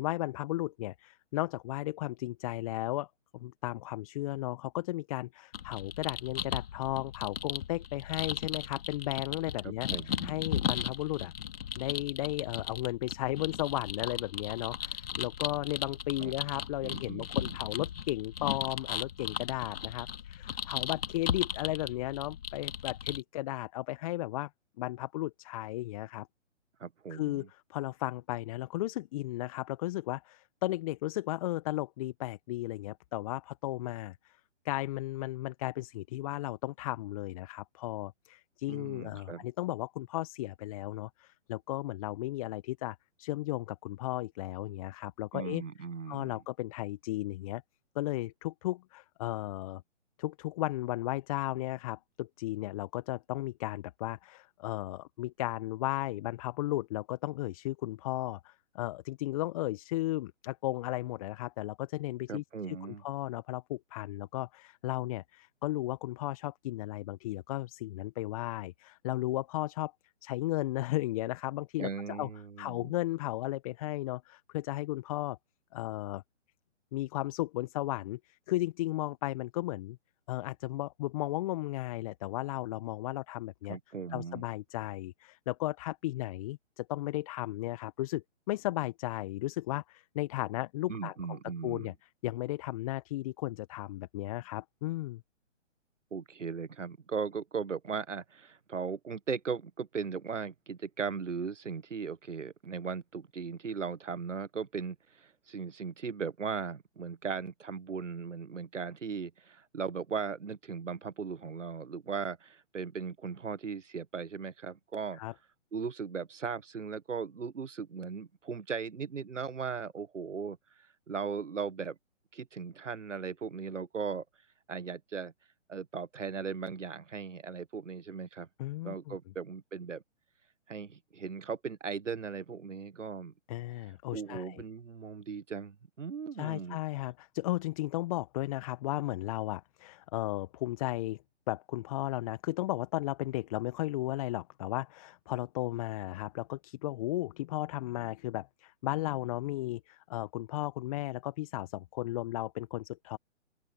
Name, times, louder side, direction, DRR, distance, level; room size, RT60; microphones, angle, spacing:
voice 1, 0.0-3.1 3.3-11.3 11.8-24.5 24.8-26.3 27.1-34.4 34.6-45.6 46.1-47.6 47.9-49.8 50.2-69.9 70.2-72.3 72.6-75.4 75.7-76.2 76.9-80.0 80.3-83.8 84.1-91.9 92.2-95.2 115.2-115.3 128.6-129.2 133.5-134.6 136.4-141.2 141.5-153.2, left 17 dB, 30° left, 1.3 m, -35 dB
sound 1, 5.5-23.2, left 9 dB, 50° left, 2.5 m, -37 dB
voice 2, 9.6-10.4 16.2-16.3 16.8-17.5 26.8-27.5 38.7-39.5 45.3-46.4 62.3-63.0 71.8-72.9 83.7-84.4 90.9-91.9 96.1-115.2 115.7-120.6 121.1-122.0 122.3-124.2 124.7-125.3 125.7-128.5 128.8-130.0 130.7-133.3 134.1-136.8, right 6 dB, 75° right, 1.2 m, -38 dB
open air
figure-of-eight pair, 135°, 37 cm